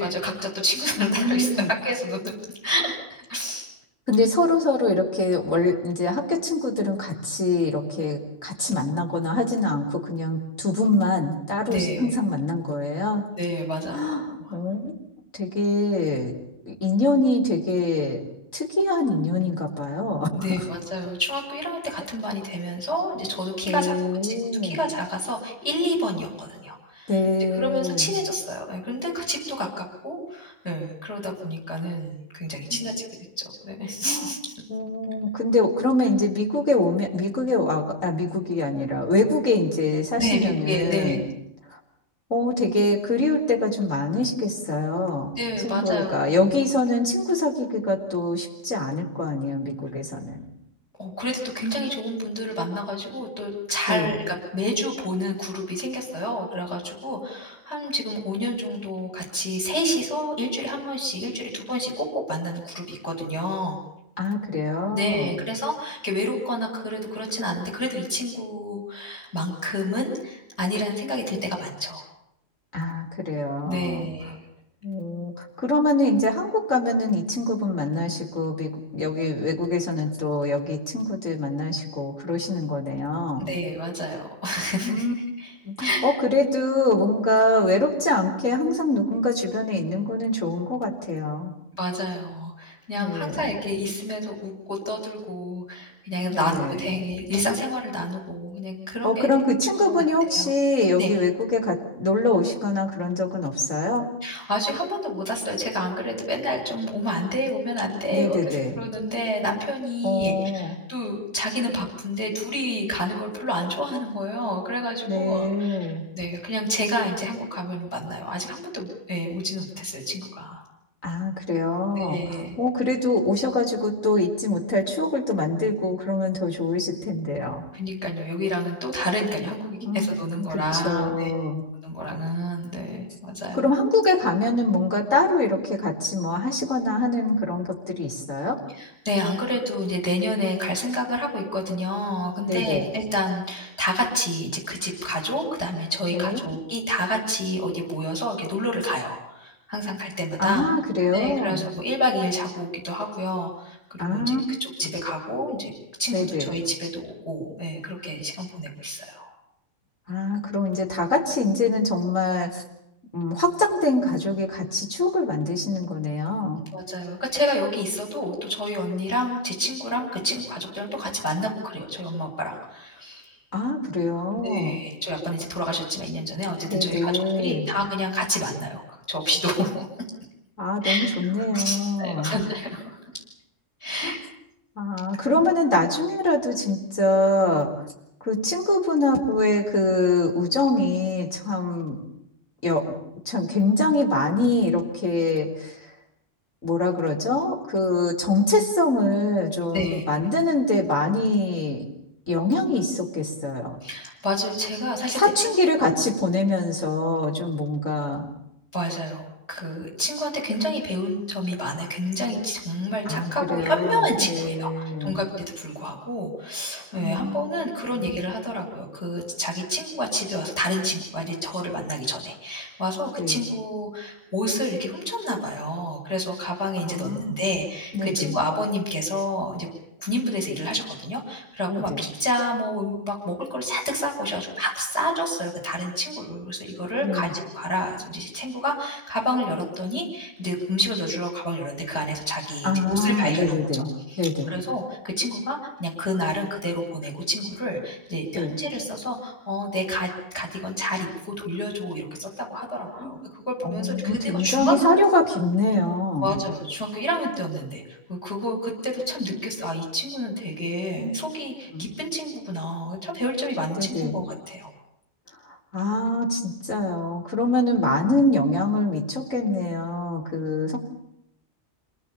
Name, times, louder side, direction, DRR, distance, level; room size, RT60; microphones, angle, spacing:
voice 1, 0.0-1.5 1.8-2.3 2.6-3.7 11.7-12.1 13.3-14.1 14.4-14.6 20.3-23.9 24.2-24.3 24.6-27.2 27.6-32.9 33.6-34.6 40.2-41.2 45.3-46.4 51.0-63.8 64.9-72.0 73.6-74.4 83.4-85.0 85.4-85.5 85.8-86.0 91.8-99.3 99.8-100.5 101.0-101.1 104.2-115.8 116.1-120.6 122.0-122.5 127.7-131.3 131.8-133.7 138.8-150.7 151.1-155.7 156.0-159.3 166.7-173.4 174.4-178.8 179.1-179.9 180.8-181.1 181.5-182.9 183.8-184.2 185.3-185.4 199.7-200.3 203.8-205.5 208.7-229.7 230.0-250.1 250.3-255.0 256.2-264.7, left 1 dB, 55° left, 1 dB, 8.5 m, -28 dB
voice 2, 1.0-1.7 4.1-13.2 13.9-14.9 15.3-16.3 16.7-18.2 18.5-20.7 23.6-24.8 27.1-28.1 32.7-32.8 34.0-34.4 34.7-41.2 41.7-41.8 42.3-45.3 45.6-50.4 53.9-54.1 64.2-65.4 72.7-74.1 74.8-83.5 84.8-85.1 85.6-91.5 92.9-93.5 96.3-96.9 99.0-104.1 108.1-108.8 110.0-110.7 115.1-116.0 121.0-127.6 129.8-130.1 130.4-131.6 133.5-138.6 142.4-142.9 146.1-146.4 150.4-151.6 154.0-154.4 154.8-154.9 156.1-156.5 160.1-162.6 163.1-166.6 173.5-174.8 176.7-177.7 180.6-182.4 184.0-184.1 184.8-187.7 188.2-192.0 192.6-192.8 193.2-195.8 196.6-201.8 202.3-203.8 205.1-208.3 213.1-215.2 217.0-217.4 223.2-223.4 226.8-227.4 227.9-228.4 231.7-232.0 237.0-237.3 242.6-243.9 244.2-244.5 248.3-248.6 252.9-253.2 253.6-256.3 261.0-261.1 261.7-261.9 263.8-264.2 265.7-270.8, left 2 dB, 90° left, 1 dB, 5.0 m, -24 dB
28.0 x 20.0 x 8.9 m, 0.81 s
omnidirectional pair, 1.3 m